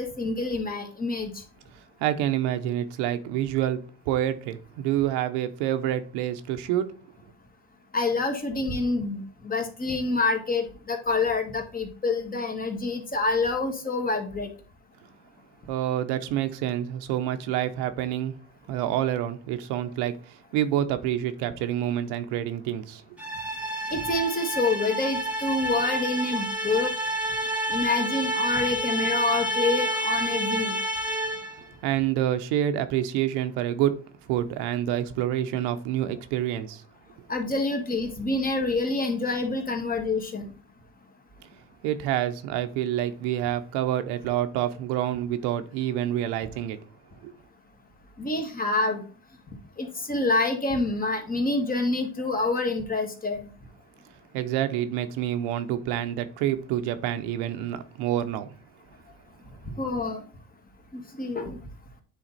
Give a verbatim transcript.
a single ima- image. I can imagine it's like visual poetry. Do you have a favorite place to shoot? I love shooting in bustling market, the color, the people, the energy. It's all so vibrant. Uh, that makes sense. So much life happening uh, all around. It sounds like we both appreciate capturing moments and creating things. It seems so, whether it's through word in a book, imagine or a camera or clay on a wheel. And the shared appreciation for a good food and the exploration of new experience. Absolutely, it's been a really enjoyable conversation. It has. I feel like we have covered a lot of ground without even realizing it. We have. It's like a mi- mini journey through our interest. Exactly, it makes me want to plan the trip to Japan even n- more now. Oh, see.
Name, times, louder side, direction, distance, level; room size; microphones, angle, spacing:
voice 1, 0.0-1.4 7.9-14.5 23.9-26.9 27.7-30.8 37.3-40.5 48.2-49.0 49.8-53.5 59.8-60.2 60.9-61.6, left 3 dB, 20° left, 1.9 m, -27 dB
voice 2, 2.0-6.9 15.7-18.3 18.7-23.0 31.8-34.0 34.3-36.8 41.8-46.8 47.2-47.3 54.3-58.5, right 11 dB, 80° right, 1.1 m, -27 dB
sound 1, 23.2-31.6, right 1 dB, 5° right, 1.6 m, -29 dB
9.2 x 4.1 x 4.2 m
cardioid pair, 125°, 40 cm